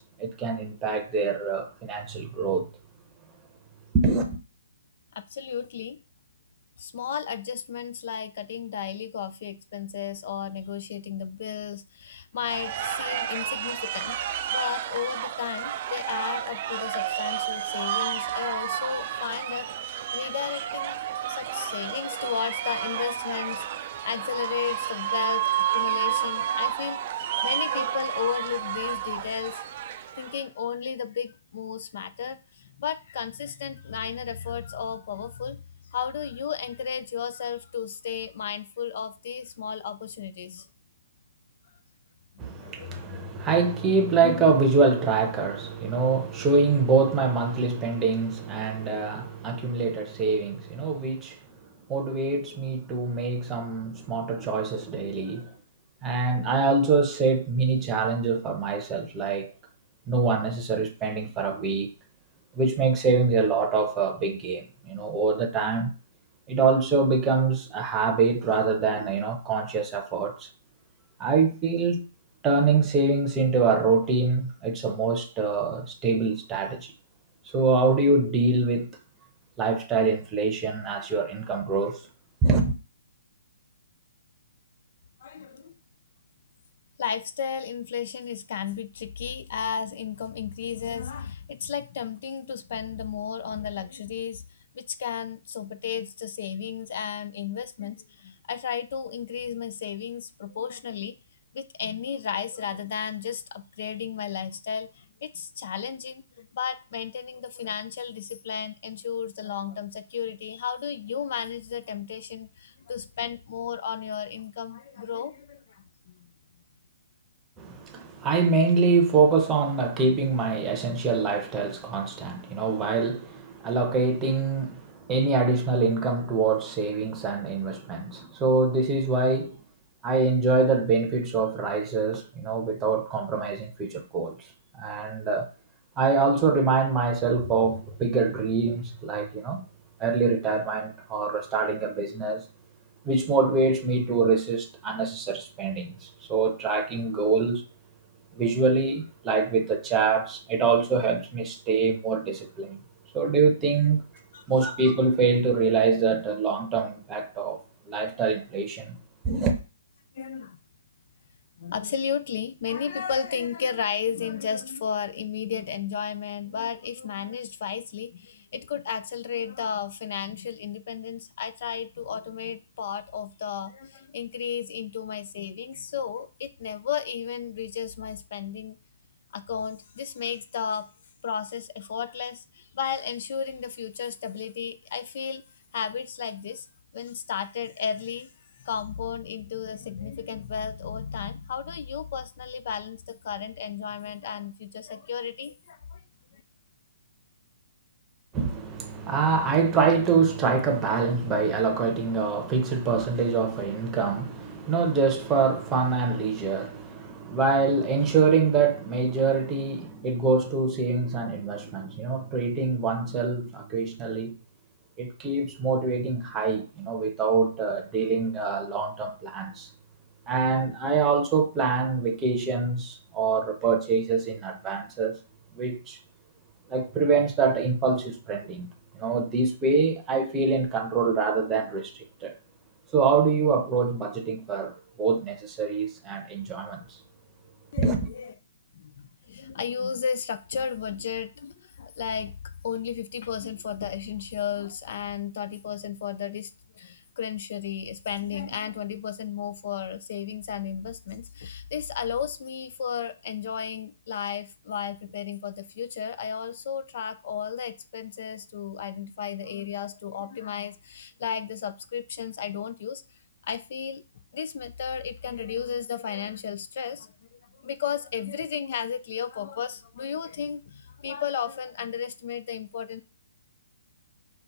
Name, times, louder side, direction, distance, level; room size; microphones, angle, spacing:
voice 1, 0.0-2.7 3.9-4.3 42.4-51.4 51.9-55.5 56.0-59.5 60.1-61.9 62.5-65.9 66.5-70.5 71.2-72.1 72.4-76.9 77.4-78.9 79.6-82.0 82.4-82.7 117.6-129.6 130.0-134.4 134.7-135.5 136.0-139.6 140.0-142.4 143.0-147.6 148.3-152.8 153.1-154.1 154.5-157.6 157.9-159.0 159.2-159.6 198.3-214.4 215.0-219.7 220.3-225.2 225.5-226.0 226.7-228.7 229.0-232.4 232.9-237.0 237.8-238.0, right 4 dB, 15° right, 0.7 m, -25 dB
voice 2, 5.1-6.0 6.8-14.2 14.5-21.0 21.3-29.7 30.1-35.6 35.9-40.7 42.6-43.2 85.2-85.7 87.0-94.4 94.7-101.2 101.5-115.8 154.3-154.4 160.2-160.6 161.6-178.8 179.3-180.9 181.2-185.4 185.7-186.7 186.9-188.3 188.6-196.0 196.3-196.4 237.7-238.3 238.8-242.3 242.6-246.5 246.7-263.0 263.4-264.0 264.3-273.0, left 8 dB, 55° left, 0.3 m, -33 dB
sound 1, 12.4-30.4, right 11 dB, 40° right, 0.4 m, -30 dB
5.5 x 2.3 x 3.9 m
hypercardioid pair, 150°, 0 cm